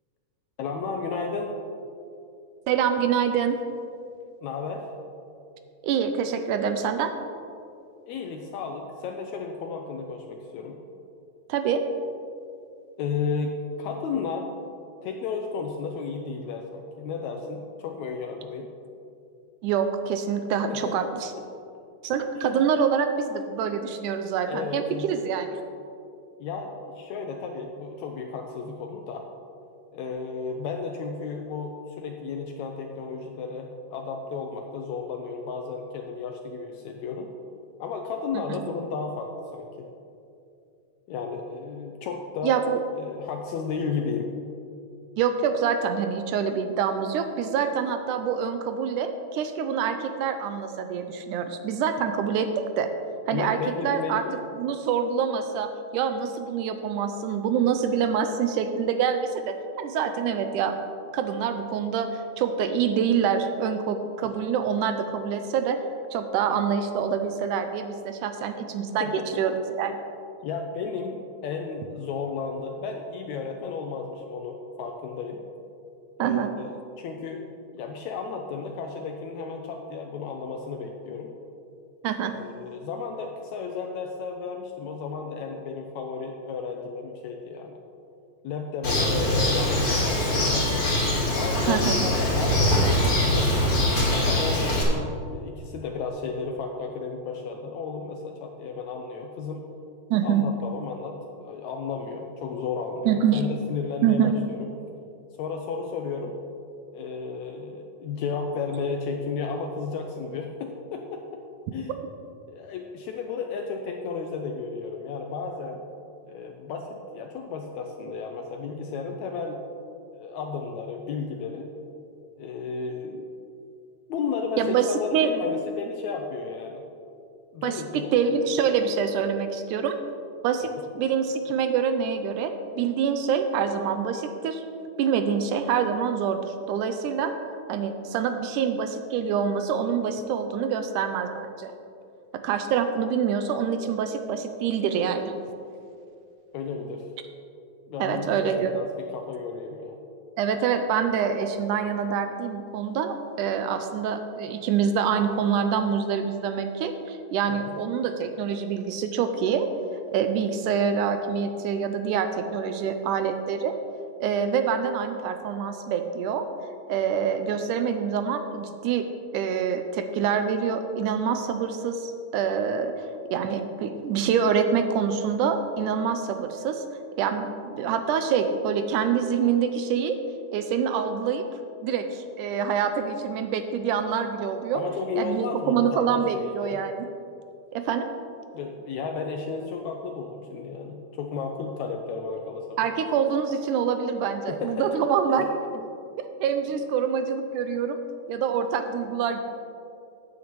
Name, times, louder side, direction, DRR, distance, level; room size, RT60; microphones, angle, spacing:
voice 1, 0.6-1.5 4.4-4.9 8.1-10.8 13.0-14.6 15.0-18.7 20.7-21.0 22.4-22.6 24.5-25.1 26.4-29.3 29.9-37.3 37.8-39.9 41.1-42.7 43.0-44.3 53.3-54.4 69.0-69.6 70.4-75.4 76.2-77.4 77.7-81.3 82.4-87.8 88.4-90.9 91.3-93.6 94.1-99.6 100.2-104.7 105.4-106.4 106.9-111.4 111.7-111.9 112.5-115.8 116.2-119.6 120.1-121.7 122.4-123.3 124.1-126.8 127.5-128.1 146.5-147.1 147.9-150.0 157.5-157.7 184.7-186.1 186.3-186.8 188.5-192.8 194.5-194.9 195.3-195.9, left 5 dB, 80° left, 3 dB, 1.7 m, -33 dB
voice 2, 2.7-3.6 5.8-7.1 11.5-11.8 19.6-21.3 22.0-25.6 38.5-38.6 42.4-42.8 45.2-52.9 53.3-54.2 54.6-60.7 61.1-65.8 66.1-70.0 76.2-76.5 82.0-82.4 91.7-92.1 100.1-100.4 103.1-103.4 104.0-104.3 124.6-124.9 125.1-125.3 127.6-130.0 130.4-134.6 135.0-137.3 137.7-141.7 142.3-145.3 148.0-148.7 150.4-159.7 160.1-163.8 164.2-166.5 166.9-169.1 169.3-172.9 173.3-176.8 177.2-180.2 180.5-181.4 181.8-184.8 185.2-187.1 187.7-188.1 192.8-195.5 196.4-198.0 198.3-199.4, right 7 dB, 80° right, 7 dB, 2.0 m, -26 dB
Bird, 88.8-94.8, left 1 dB, 45° left, 2.8 m, -23 dB
13.5 x 9.1 x 3.1 m, 2.5 s
omnidirectional pair, 3.8 m